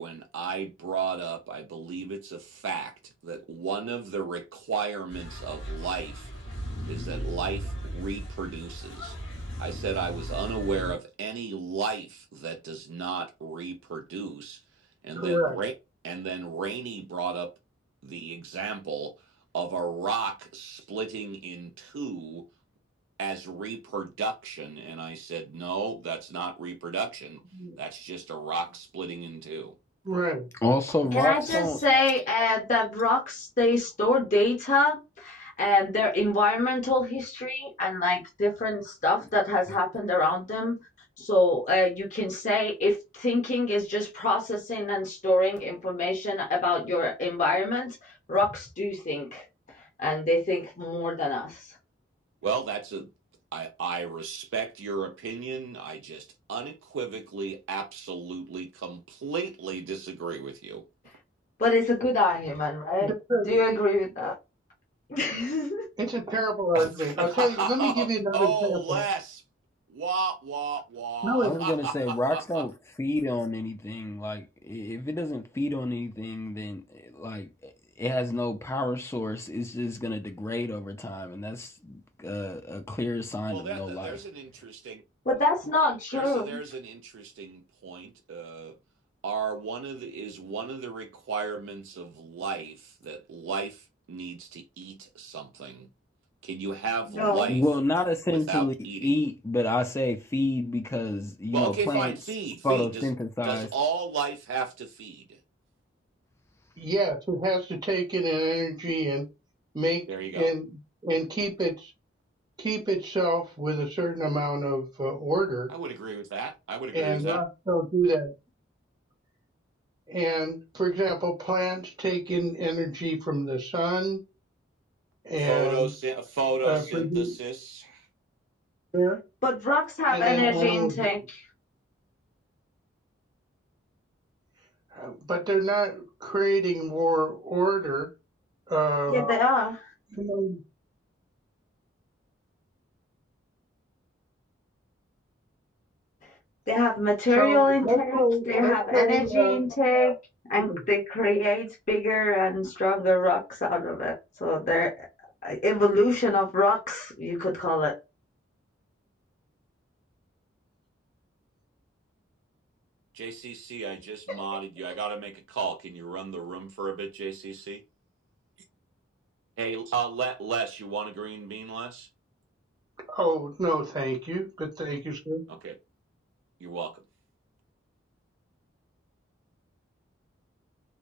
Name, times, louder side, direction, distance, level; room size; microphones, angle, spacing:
voice 1, 0.0-6.3 6.9-9.2 9.6-14.6 15.0-15.7 16.0-17.5 18.0-19.1 19.5-22.4 23.2-27.4 27.8-29.7 52.4-53.1 53.5-60.8 66.7-69.4 69.9-72.6 83.5-85.0 86.1-88.7 89.2-95.9 96.4-97.6 98.3-99.1 101.5-103.1 103.4-105.4 110.1-110.5 115.7-117.4 125.4-128.1 163.2-167.8 169.6-172.1 175.5-175.8 176.6-176.9, right 5 dB, 80° right, 0.4 m, -33 dB
sound 1, 5.1-10.9, equal, 80° left, 1.2 m, -36 dB
voice 2, 15.2-15.6 27.5-27.8 30.0-30.5 63.0-63.6 66.0-69.0 71.2-71.5 106.8-109.3 109.7-110.1 110.3-111.9 112.6-115.7 116.9-118.3 120.1-124.2 125.2-125.9 126.6-127.3 128.9-129.2 130.1-131.1 134.9-138.1 138.7-139.2 140.1-140.6 147.3-149.6 150.7-150.8 173.1-175.4, right 1 dB, 20° right, 0.6 m, -27 dB
voice 3, 30.6-31.8 71.4-72.7 73.0-77.7 78.0-84.2 97.5-98.7 99.0-102.1 102.6-103.7, left 1 dB, 15° left, 0.3 m, -29 dB
voice 4, 31.1-40.8 41.2-49.4 50.0-51.6 61.6-63.1 63.4-64.4 65.1-65.9 85.3-86.6 97.1-97.5 129.4-131.2 139.1-139.9 146.7-150.2 150.5-154.9 155.4-157.9 164.3-164.4, left 2 dB, 40° left, 0.7 m, -25 dB
3.0 x 2.1 x 2.5 m
head